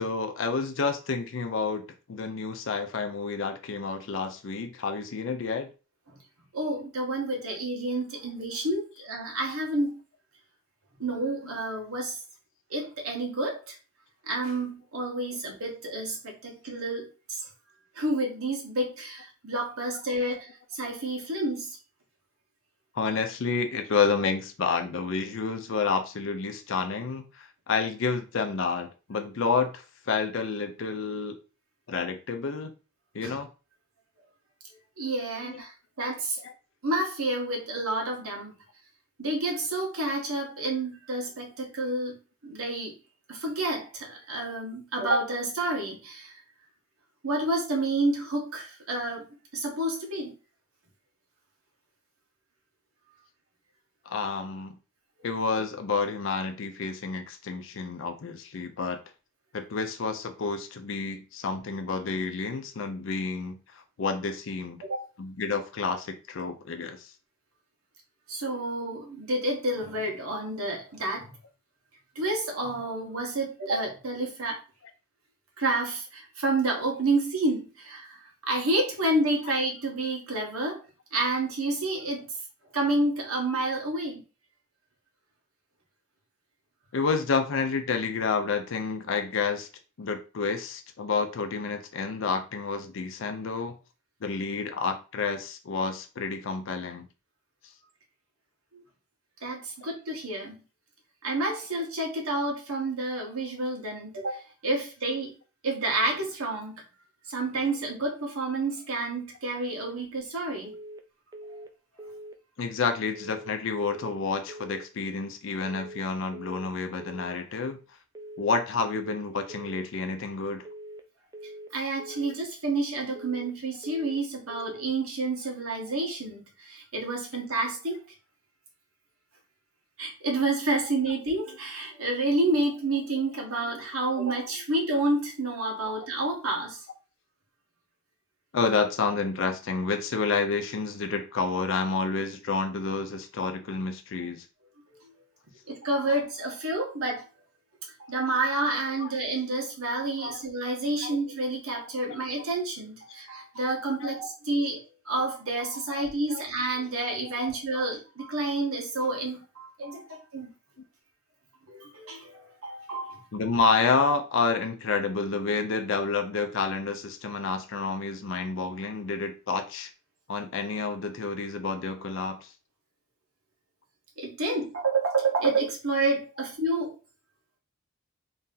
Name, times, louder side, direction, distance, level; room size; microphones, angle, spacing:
voice 1, 0.0-1.8 2.1-5.7 11.4-11.5 20.2-20.3 22.9-31.4 31.9-32.7 33.1-33.5 35.4-35.6 36.4-36.5 54.1-54.8 55.2-59.0 59.5-64.8 65.2-67.1 86.9-89.7 90.0-93.8 94.2-97.1 112.6-117.8 118.4-120.6 135.9-136.0 138.5-144.4 149.0-149.1 150.2-150.4 151.0-151.2 154.0-154.1 155.9-156.4 157.0-157.8 163.3-169.9 170.3-172.5 176.4-176.5, left 4 dB, 60° left, 0.5 m, -29 dB
voice 2, 6.5-10.0 11.0-12.2 12.7-13.7 14.3-17.4 17.9-21.7 33.2-33.4 35.0-36.4 36.8-38.5 39.2-42.2 42.4-42.9 43.3-46.3 47.2-49.3 49.5-50.3 64.8-65.1 68.3-71.3 72.1-74.6 75.6-78.2 78.5-80.8 81.1-82.3 82.7-84.2 98.7-98.8 99.4-100.6 101.2-105.3 105.6-106.8 107.3-110.7 121.7-128.0 130.0-136.8 145.7-147.2 148.1-154.8 155.1-160.5 161.7-163.2 174.2-176.9, right 2 dB, 90° right, 1.3 m, -29 dB
sound 1, 110.6-111.0 111.3-111.7 112.0-112.4 113.1-113.5 113.8-114.2 114.5-114.9 115.6-116.0 116.3-116.7 117.0-117.4 118.1-118.5 118.8-119.2 119.5-119.9 120.6-121.0 121.3-121.7 122.0-122.4 123.2-123.6 123.8-124.2 124.5-124.9, right 1 dB, 15° right, 0.3 m, -43 dB
3.1 x 2.7 x 3.7 m
head